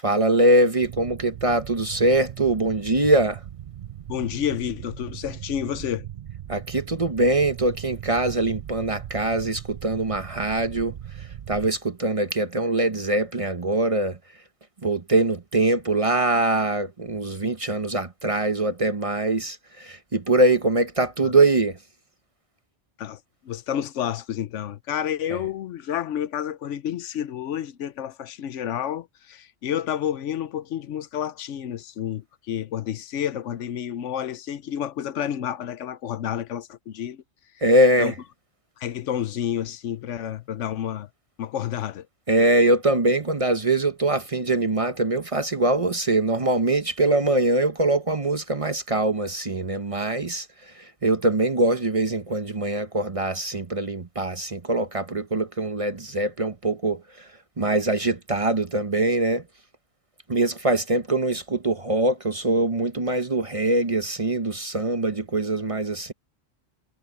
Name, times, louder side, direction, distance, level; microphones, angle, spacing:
voice 1, 0.0-3.4 6.5-14.2 14.8-21.8 37.6-38.1 42.3-57.3 57.6-59.4 60.3-66.1, right 2 dB, 30° right, 0.9 m, -23 dB
sound 1, 0.8-11.7, right 11 dB, 55° right, 0.5 m, -39 dB
voice 2, 4.1-6.1 21.2-21.3 23.0-37.2 38.0-38.1 38.8-41.1 41.4-42.1, left 10 dB, 80° left, 1.0 m, -30 dB
omnidirectional pair, 1.2 m